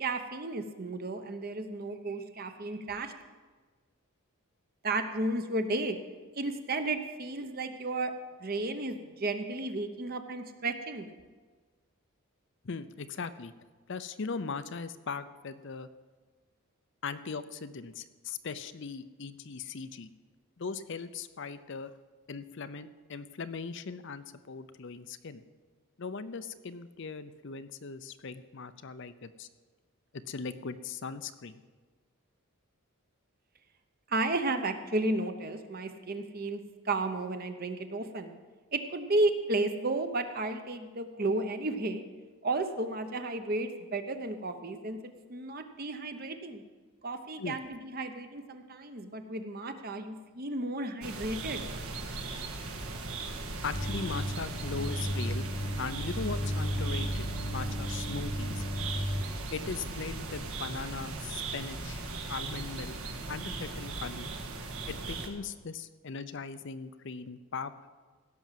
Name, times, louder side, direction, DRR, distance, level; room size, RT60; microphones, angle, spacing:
voice 1, 0.0-3.1 4.8-6.0 6.4-8.1 8.4-11.1 34.1-38.3 38.7-42.0 42.4-46.6 47.0-51.6, right 2 dB, 40° right, 8 dB, 0.9 m, -33 dB
voice 2, 12.6-13.5 13.9-15.9 17.0-20.1 20.6-21.9 22.3-25.4 26.0-29.5 30.3-31.6 47.4-47.6 53.6-55.4 55.8-57.3 57.5-58.6 59.5-63.0 63.3-64.3 64.9-67.9, left 4 dB, 55° left, 12 dB, 0.6 m, -39 dB
sound 1, 51.0-65.3, right 3 dB, 70° right, 1.6 m, -38 dB
sound 2, 53.7-59.2, equal, 75° left, 1.5 m, -34 dB
16.5 x 6.2 x 7.5 m, 1.4 s
head